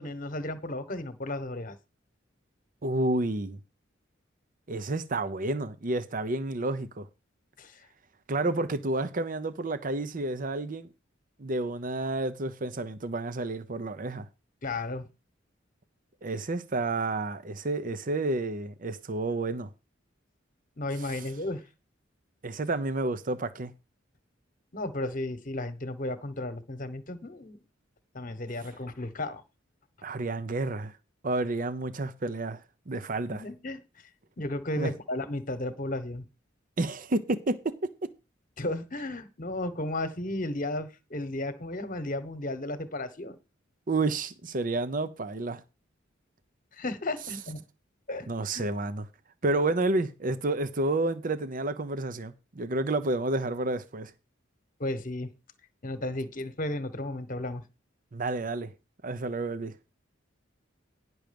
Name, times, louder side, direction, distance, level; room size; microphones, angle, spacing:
voice 1, 0.0-1.7 7.6-7.7 14.6-15.1 20.8-21.6 24.7-27.6 28.1-29.4 33.3-33.8 34.4-36.2 38.6-43.4 46.7-47.6 48.1-48.3 48.5-48.7 54.8-55.3 55.8-57.6, left 2 dB, 45° left, 1.2 m, -34 dB
voice 2, 2.8-3.6 4.7-7.1 8.3-10.9 11.4-14.3 16.2-19.7 22.4-23.7 30.0-30.9 31.2-32.6 32.9-33.4 34.8-34.9 36.8-37.6 43.9-45.6 48.3-49.1 49.4-54.1 58.1-58.7 59.0-59.7, right 2 dB, 45° right, 0.7 m, -30 dB
10.5 x 6.2 x 5.2 m
head